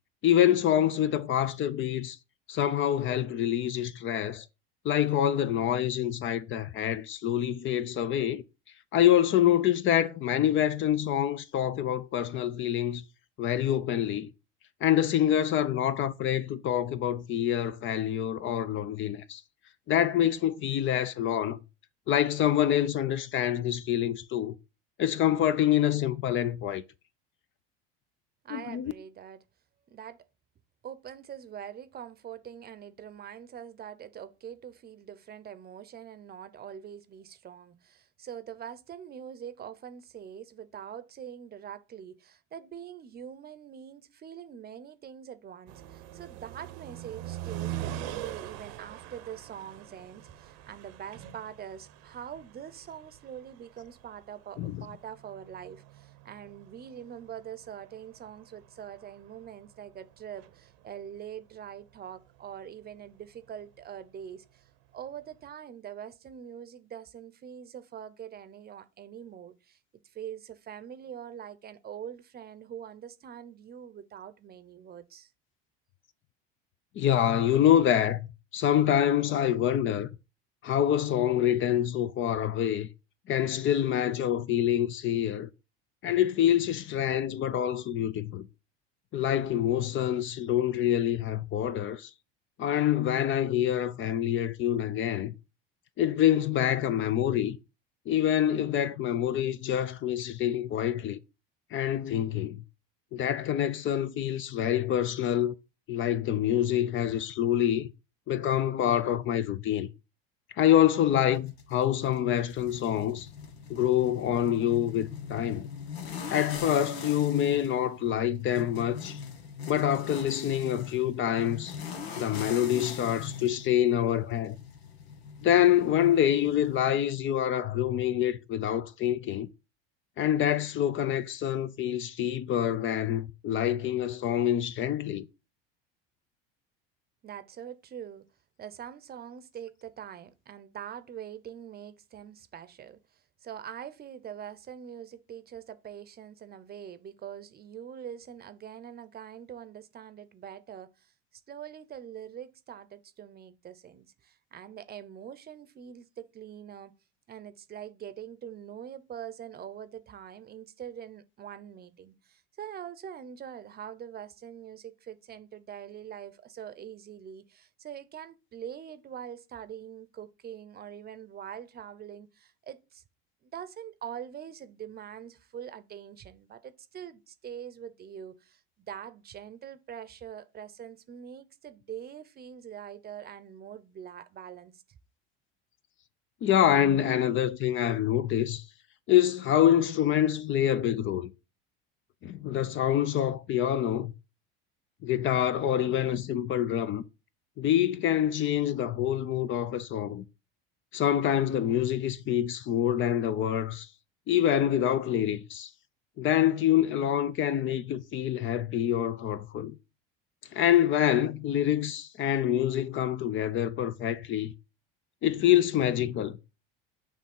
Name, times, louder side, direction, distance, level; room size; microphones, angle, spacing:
voice 1, 0.2-2.2 2.5-4.5 4.8-8.4 8.9-13.0 13.4-14.3 14.8-19.4 19.9-21.6 22.1-24.5 25.0-26.8 28.5-28.9 54.6-54.8 77.0-78.3 78.5-80.1 80.6-82.9 83.3-85.5 86.0-88.5 89.1-92.1 92.6-95.3 96.0-97.6 98.1-101.2 101.7-102.6 103.1-105.5 105.9-107.9 108.3-109.9 110.6-113.3 113.7-115.7 116.3-119.2 119.7-121.8 122.2-124.6 125.4-129.5 130.2-135.3 186.4-188.6 189.1-191.3 192.2-194.1 195.0-197.0 197.6-200.2 200.9-203.9 204.3-205.7 206.2-209.8 210.5-214.5 215.2-216.4, left 11 dB, 40° left, 0.6 m, -26 dB
voice 2, 28.4-29.4 29.9-30.2 30.8-69.8 70.0-75.3 137.2-138.2 138.6-156.9 157.3-173.0 173.4-185.0, right 9 dB, 30° right, 0.8 m, -44 dB
sound 1, 45.7-60.9 61.2-61.3, right 12 dB, 65° right, 0.9 m, -43 dB
sound 2, 111.3-126.8, left 6 dB, 90° left, 1.1 m, -42 dB
6.7 x 3.1 x 5.3 m
hypercardioid pair, 95°, 30 cm